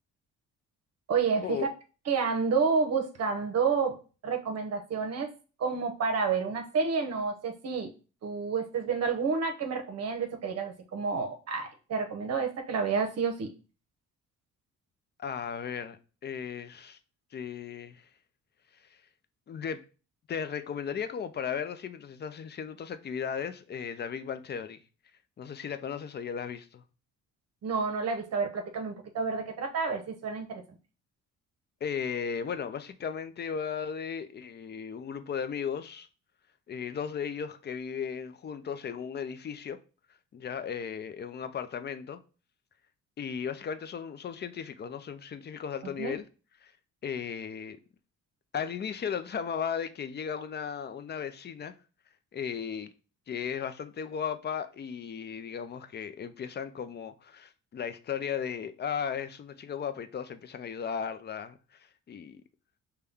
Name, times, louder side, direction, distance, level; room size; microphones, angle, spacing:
voice 1, 1.1-1.7 2.1-4.0 4.2-5.3 5.6-7.9 8.2-13.5 27.6-30.6 46.0-46.1, right 5 dB, 55° right, 0.8 m, -29 dB
voice 2, 15.2-17.0 17.3-18.1 18.9-19.0 19.5-19.8 20.3-24.8 25.4-26.8 31.8-36.1 36.7-39.8 40.3-42.2 43.2-46.2 46.6-46.7 47.0-47.8 48.5-51.7 52.3-52.9 53.3-62.4, left 7 dB, 35° left, 0.5 m, -36 dB
5.2 x 2.2 x 3.5 m
cardioid pair, 90°, 30 cm